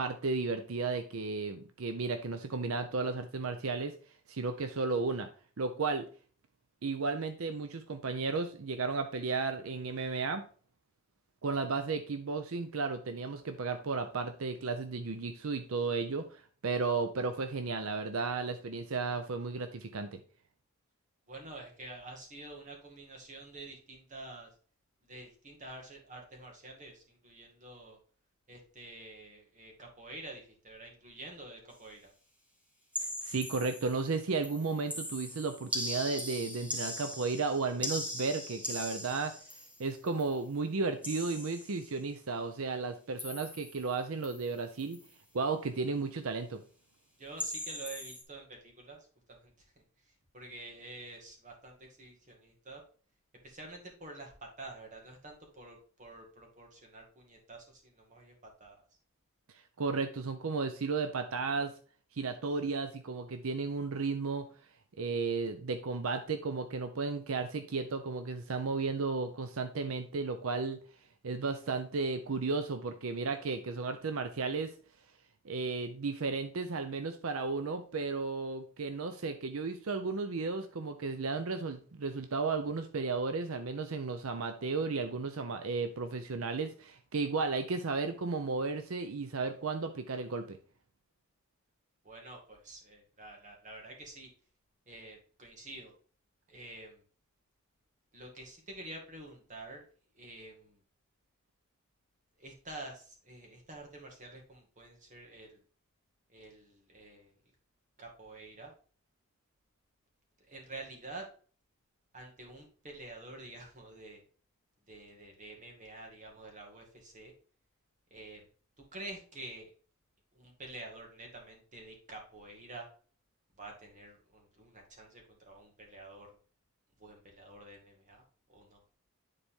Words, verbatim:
parte divertida de que, que mira, que no se combinaban todas las artes marciales, sino que solo una, lo cual igualmente muchos compañeros llegaron a pelear en M M A con la base de kickboxing. Claro, teníamos que pagar por aparte clases de jiu-jitsu y todo ello, pero, pero fue genial, la verdad la experiencia fue muy gratificante. Bueno, es que ha sido una combinación de distintas, de distintas artes, artes marciales, incluyendo este eh, capoeira, dijiste, ¿verdad? Incluyendo el capoeira. Sí, correcto. No sé si algún momento tuviste la oportunidad de, de- de entrenar capoeira o al menos ver que, que la verdad es como muy divertido y muy exhibicionista. O sea, las personas que, que lo hacen, los de Brasil, wow, que tienen mucho talento. Yo sí que lo he visto en películas, justamente, porque es bastante exhibicionista, especialmente por las patadas, ¿verdad? No es tanto por, por proporcionar puñetazos, sino más bien patadas. Correcto, son como de estilo de patadas giratorias y como que tienen un ritmo eh, de combate, como que no pueden quedarse quietos, como que se están moviendo constantemente, lo cual es bastante curioso porque mira que, que son artes marciales eh, diferentes al menos para uno, pero que no sé, que yo he visto algunos videos como que le han resol- resultado a algunos peleadores, al menos en los amateur y algunos ama- eh, profesionales, que igual hay que saber cómo moverse y saber cuándo aplicar el golpe. Bueno, pues eh, la, la- la verdad que sí, eh, coincido. Eh, lo que sí te quería preguntar, eh, estas, eh, estas artes marciales como pueden ser el, el, eh, el capoeira, en realidad ante un peleador, digamos, de, de, de, de M M A, digamos, de la U F C, eh, ¿tú crees que un peleador netamente de capoeira va a tener un- una chance contra un peleador, un buen peleador de M M A o no?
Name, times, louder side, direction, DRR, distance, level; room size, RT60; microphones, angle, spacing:
voice 1, 0.0-4.0 4.3-5.3 5.6-6.1 6.8-10.4 11.4-20.2 33.0-39.3 39.8-45.0 45.3-46.6 59.8-61.7 62.1-64.5 65.0-70.8 71.2-74.7 75.4-90.6, right 4 dB, 75° right, 8 dB, 0.6 m, -34 dB
voice 2, 21.3-24.5 25.1-28.0 28.5-32.1 47.2-49.0 49.3-49.7 50.1-52.8 53.4-58.8 92.0-94.3 94.9-95.9 96.5-97.0 98.1-99.9 100.1-100.8 102.4-105.6 106.3-107.3 108.0-108.7 110.5-111.2 112.1-114.2 114.9-117.3 118.1-118.4 118.8-119.7 120.3-122.9 123.6-126.4 127.0-128.2 128.5-128.8, right 2 dB, 35° right, 1 dB, 2.1 m, -48 dB
sound 1, 32.9-34.1 34.4-40.4 41.0-42.0 43.2-43.9 44.2-44.5 44.8-45.1 47.4-48.2, left 1 dB, 5° right, 1.8 m, -40 dB
9.9 x 4.2 x 3.6 m, 0.41 s
head